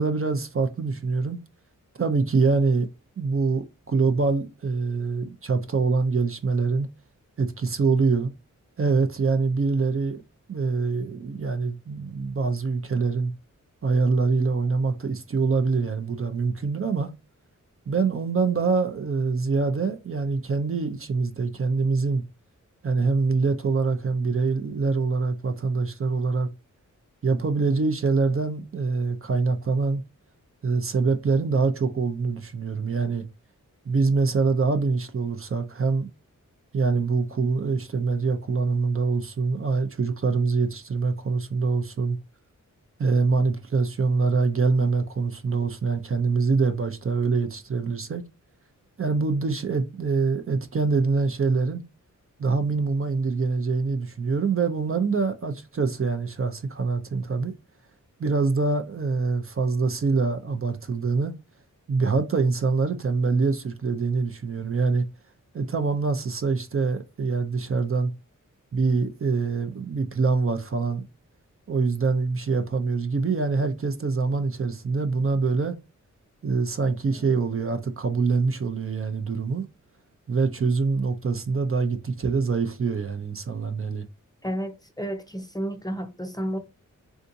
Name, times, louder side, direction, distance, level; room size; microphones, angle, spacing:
voice 1, 0.0-1.4 2.0-2.9 3.2-6.9 7.4-8.3 8.8-10.2 10.5-13.3 13.8-17.1 17.9-22.2 22.8-26.5 27.2-30.0 30.6-33.2 33.9-36.1 36.7-42.2 43.0-48.2 49.0-51.8 52.4-57.5 58.2-61.3 61.9-65.0 65.5-68.1 68.7-71.0 71.7-75.8 76.4-79.7 80.3-84.0, right 4 dB, 45° right, 0.5 m, -24 dB
voice 2, 84.4-86.6, equal, 10° left, 0.6 m, -32 dB
3.5 x 2.7 x 2.6 m
wide cardioid pair, 90°, 32 cm